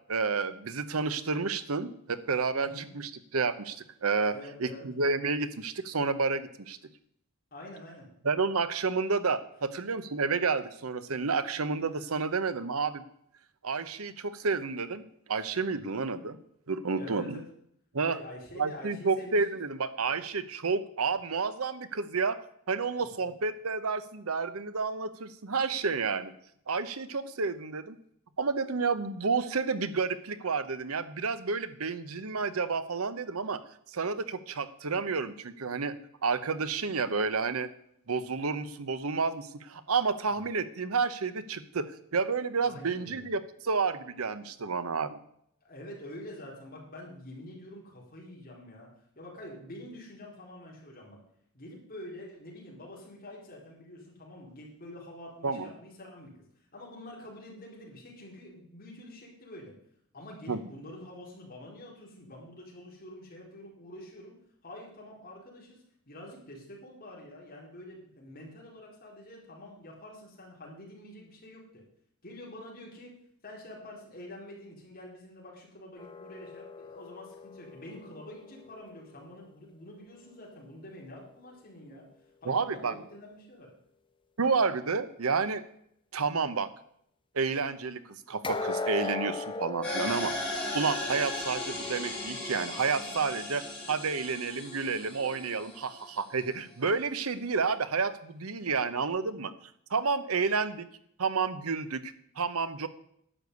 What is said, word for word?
Ee, bizi tanıştırmıştın. Hep beraber çıkmıştık, şey yapmıştık. Ee, Evet, ilk evet. bize yemeğe gitmiştik, sonra bara gitmiştik. Aynen aynen. Ben onun akşamında da, hatırlıyor musun? Eve geldik sonra seninle. Akşamında da sana demedim. Abi Ayşe'yi çok sevdim dedim. Ayşe miydi lan adı? Dur unuttum Evet, adını. evet. Ha, Ay Ayşe'ydi. Ayşe'yi Ayşe'yi çok sevdim sevmiştim. dedim. Bak Ayşe çok, abi muazzam bir kız ya. Hani onunla sohbet de edersin, derdini de anlatırsın, her şey yani. Ayşe'yi çok sevdim dedim. Ama dedim ya Buse'de bir gariplik var dedim ya. Biraz böyle bencil mi acaba falan dedim ama sana da çok çaktıramıyorum. Çünkü hani arkadaşın ya, böyle hani bozulur musun, bozulmaz mısın? Ama tahmin ettiğim her şey de çıktı. Ya böyle biraz Aynen bencil bir öyle. yapısı var gibi gelmişti bana abi. Evet öyle zaten. Bak ben yemin ediyorum kafayı yiyeceğim ya. Ya bak hayır benim düşüncem tamamen şu hocam bak. Gelip böyle ne bileyim babası müteahhit zaten biliyorsun tamam mı? Gelip böyle hava atmayı şey Tamam. yapmayı seven bir kız. Ama bunlar kabul edilebilir bir şey çünkü büyütülüş şekli böyle. Ama Hı. gelip bunların havasını bana niye atıyorsun? Ben burada çalışıyorum, şey yapıyorum, uğraşıyorum. Hayır tamam arkadaşız. Birazcık destek ol bari ya. Yani böyle mental olarak sadece tamam yaparsın sen halledilmeyecek bir şey yok de. Geliyor bana diyor ki sen şey yaparsın eğlenmediğin için gel bizimle bak şu klaba git buraya şey yap. E, o zaman sıkıntı yok. E, Benim klaba gidecek param yok. Sen bana bunu, bunu biliyorsun zaten. Bunu demeye ne hakkın var senin ya? Abi bak, Hakkındır denilen bir şey var. şu var bir de yani, tamam bak, eğlenceli kız, kafa kız, eğleniyorsun falan filan ama ulan hayat sadece bu demek değil ki yani. Hayat sadece hadi eğlenelim, gülelim, oynayalım, ha ha ha he he. Böyle bir şey değil abi. Hayat bu değil yani, anladın mı? Tamam eğlendik, tamam güldük, tamam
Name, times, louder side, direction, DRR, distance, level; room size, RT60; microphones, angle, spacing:
voice 1, 0.1-4.3 4.6-6.8 8.2-13.0 13.6-15.0 15.3-16.4 16.7-17.4 17.9-18.2 18.6-22.4 22.7-26.3 26.7-27.9 28.4-33.6 33.9-35.9 36.2-37.7 38.1-45.2 55.4-55.7 60.5-60.6 82.5-82.9 84.4-85.6 86.1-86.7 87.3-88.0 88.3-90.3 90.7-99.5 99.9-100.9 101.2-102.9, right 4 dB, 85° right, 13 dB, 0.9 m, -30 dB
voice 2, 2.5-2.9 4.3-4.9 7.5-8.1 15.7-15.9 17.0-17.4 18.0-19.4 23.0-23.3 40.3-40.5 42.6-43.3 45.6-48.9 49.2-51.2 51.5-56.3 56.7-59.7 60.1-64.3 64.6-71.8 72.2-73.1 73.4-82.1 82.4-83.7, left 1 dB, 45° left, -3 dB, 4.3 m, -47 dB
sound 1, 76.0-79.1 88.4-92.3 92.7-92.9 93.5-93.6, left 3 dB, 25° left, 0.8 m, -38 dB
sound 2, 89.8-96.4, left 2 dB, 5° left, 5.1 m, -37 dB
11.5 x 6.9 x 8.1 m, 0.69 s
head